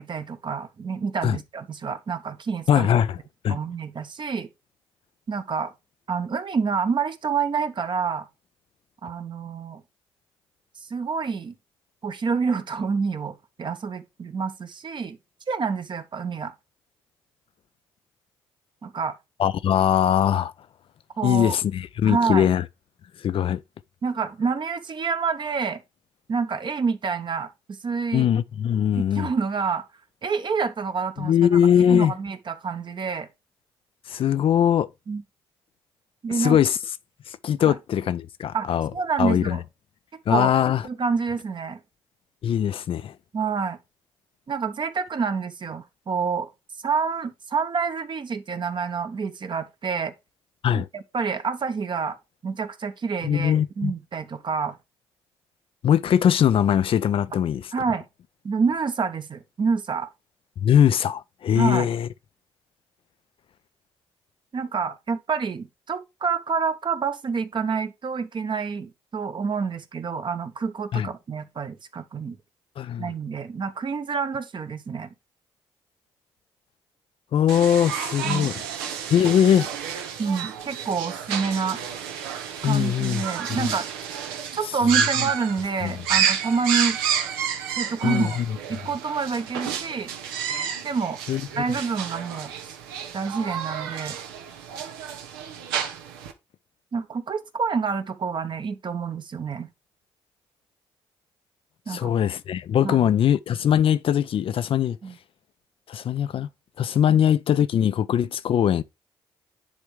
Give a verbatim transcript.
たりとか見たんですよ、私は。なんか金さんとかも見れたし、なんかあの海があんまり人がいないから、あのすごいこう広々と海をで遊べますし、綺麗なんですよ、やっぱ海が。なんか、ああ、いいでこすね。う、海きれいはい。な。すごい。なんか波打ち際まで、なんか絵みたいな薄いうん、うん、生きうん。物が、絵、絵だったのかなと思うんですけど、なんか生き物がええ見えた感じで、すごい、で、すなんか、ごいす透き通ってる感じですか？あ、そ青、うなんで青色で。すよ。結構、そわあ、ういう感じですね。いいですね。はい。なんか贅沢なんですよ。こう、サン、サンライズビーチっていう名前のビーチがあって、はい。やっぱり朝日がめちゃくちゃ綺麗で見ええに行ったりとか、もう一回都市の名前教えてもらってもいいですか？はい。でヌーサです。ヌーサ。ヌーサ。はい。へえ。なんか、やっぱり、どっかからかバスで行かないといけないと思うんですけど、あの、空港とはい。かもね、やっぱり近くにうん。ないんで、まあ、クイーンズランド州ですね。おー、すごい。へえ。うん、結構おすすめなうん、うん。感じで、なんか、ちょっとお店もあるんで、あの、たまに、そういうとこうん、うろ行こうと思えば行けるし、でも、大部分がもう大自然なので、なんか国立公園があるところがね、いいと思うんですよね。なんか、そうですね。僕もはニュー、タスマニア行った時、いやタスマニア、い。タスマニアかなタスマニア行った時に国立公園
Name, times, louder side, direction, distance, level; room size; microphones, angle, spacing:
voice 1, 0.0-2.9 3.5-4.5 5.3-5.7 6.1-8.3 9.0-9.8 10.9-11.5 12.0-15.2 15.5-16.5 18.8-19.2 21.2-21.6 22.1-22.5 24.0-25.8 26.3-28.3 28.9-29.8 30.2-31.5 31.9-33.3 35.1-35.2 36.2-36.6 37.6-37.8 38.5-39.6 40.3-40.6 40.8-41.8 43.3-43.8 44.5-46.5 46.8-50.1 50.7-52.2 52.4-54.8 57.7-58.0 58.4-60.1 61.6-61.9 64.5-72.4 73.0-75.1 78.2-78.5 80.2-81.8 82.6-83.9 84.5-87.0 87.7-88.4 88.7-90.1 90.8-91.2 91.6-92.5 93.1-94.2 96.9-99.7 101.9-102.1 102.8-103.1 105.0-105.2 107.1-107.2, right 5 dB, 40° right, 0.9 m, -28 dB
voice 2, 2.7-3.2 3.4-3.6 19.4-20.5 21.2-22.6 23.2-23.6 28.1-29.3 31.2-32.1 34.1-34.9 36.3-36.8 37.3-38.9 39.2-39.6 40.3-40.8 42.4-43.1 50.6-50.9 53.2-53.9 55.8-57.7 60.6-62.1 70.9-71.1 72.8-73.1 77.3-78.6 79.1-79.7 82.6-83.2 83.6-83.7 85.8-85.9 88.0-88.5 91.3-91.6 101.9-105.0 105.9-106.5 106.8-108.8, left 9 dB, 50° left, 0.4 m, -21 dB
sound 1, 77.5-96.3, right 8 dB, 85° right, 0.6 m, -30 dB
9.7 x 3.5 x 3.2 m
hypercardioid pair, 45°, 12 cm